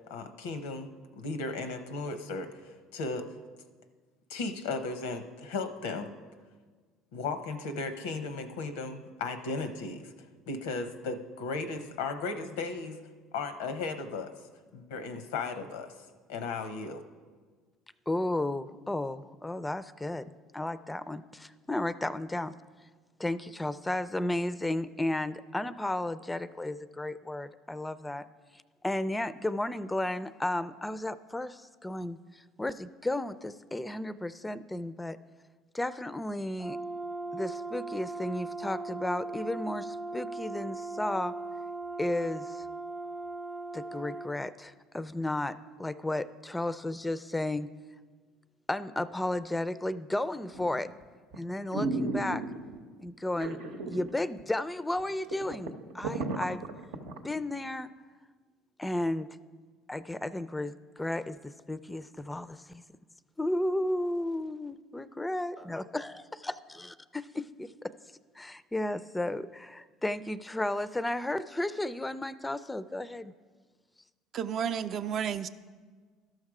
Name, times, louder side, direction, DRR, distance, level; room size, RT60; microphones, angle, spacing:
voice 1, 0.1-3.3 4.3-6.1 7.1-10.1 10.5-13.0 13.3-14.3 14.7-15.9 16.3-17.0, left 3 dB, 85° left, 9 dB, 0.7 m, -36 dB
voice 2, 18.1-22.5 23.2-28.3 28.8-35.2 35.7-36.8 37.3-41.3 42.0-42.7 43.7-47.7 48.7-50.9 51.4-52.4 53.0-53.6 53.9-56.6 57.2-57.9 58.8-59.3 59.9-62.8 63.4-66.5 66.8-66.9 67.4-67.9 68.4-73.3, left 1 dB, 10° left, 15 dB, 0.4 m, -33 dB
Brass instrument, 36.6-44.3, right 3 dB, 25° right, 0.8 m, -38 dB
sound 1, 50.5-50.9 51.3-51.4 51.7-52.8 53.4-54.1 54.4-54.5 55.0-55.1 55.3-57.2 57.6-57.7, right 3 dB, 90° right, 0.8 m, -33 dB
voice 3, 74.3-75.5, right 8 dB, 50° right, 11 dB, 0.4 m, -31 dB
12.5 x 6.4 x 4.8 m, 1.5 s
supercardioid pair, 85°, 0 cm